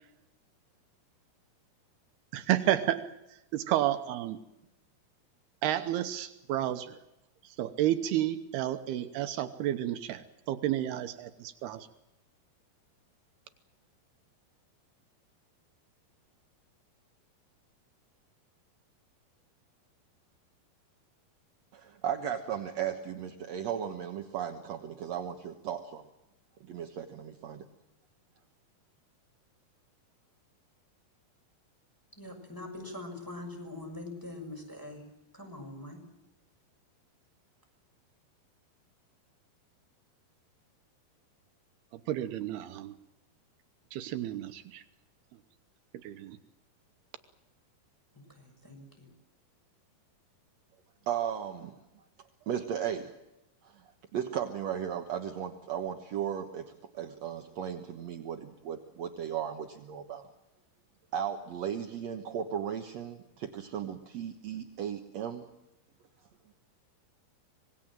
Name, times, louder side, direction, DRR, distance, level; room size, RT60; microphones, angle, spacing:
voice 1, 2.3-3.1 3.5-4.4 5.6-7.0 7.4-11.9 42.1-42.9 43.9-44.8 46.0-46.4, right 12 dB, 80° right, 10 dB, 2.9 m, -31 dB
voice 2, 21.7-26.0 26.7-27.6 51.1-52.0 52.4-53.1 53.6-60.3 61.1-65.5, right 9 dB, 65° right, 5 dB, 1.8 m, -36 dB
voice 3, 32.2-35.0 35.3-36.0 48.3-49.1, left 2 dB, 5° left, 2 dB, 6.2 m, -43 dB
26.0 x 21.0 x 7.6 m, 0.92 s
omnidirectional pair, 4.7 m